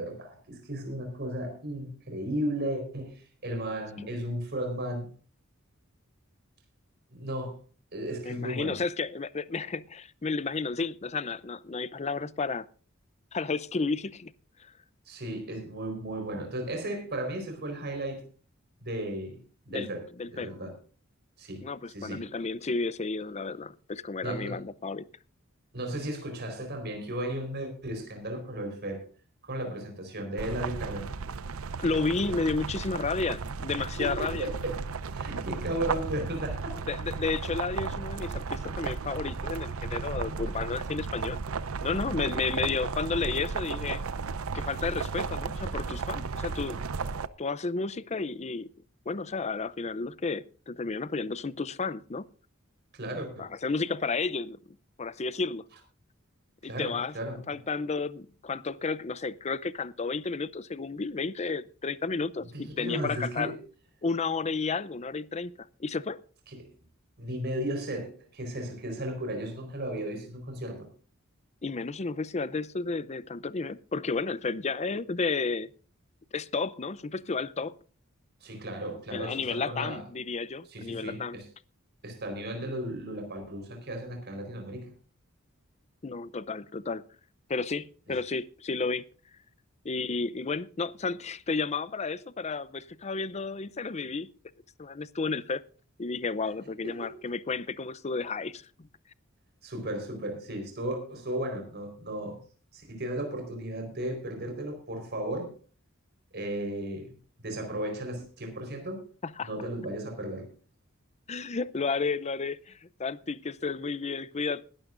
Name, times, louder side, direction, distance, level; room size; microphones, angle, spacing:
voice 1, 0.0-5.1 7.1-7.6 7.9-8.8 15.1-18.2 18.8-19.4 19.7-20.0 20.3-20.7 21.4-22.3 24.2-24.6 25.7-29.0 29.4-31.1 34.0-34.8 35.1-36.8 42.2-42.3 52.9-53.5 56.6-57.6 62.5-63.6 66.5-66.7 67.2-70.9 78.4-80.0 80.7-81.4 82.0-84.9 96.8-97.1 99.6-102.4 102.7-105.5 106.3-107.1 107.4-109.0 109.4-110.5, right 1 dB, 50° right, 4.4 m, -35 dB
voice 2, 8.2-12.7 13.3-14.3 14.6-14.7 19.7-19.9 20.2-20.5 21.6-25.0 31.8-34.5 36.9-41.4 41.8-44.0 44.5-46.8 47.4-48.7 49.1-52.3 53.4-54.6 55.0-55.7 56.6-57.1 57.5-63.5 64.0-65.5 65.8-66.2 71.6-75.7 76.3-77.8 79.1-81.4 86.0-87.0 87.5-89.0 89.8-94.3 94.8-95.6 96.0-98.9 109.2-109.5 111.3-114.7, left 4 dB, 30° left, 0.6 m, -32 dB
sound 1, 30.4-47.3, right 4 dB, 80° right, 0.7 m, -34 dB
20.5 x 12.0 x 2.6 m
head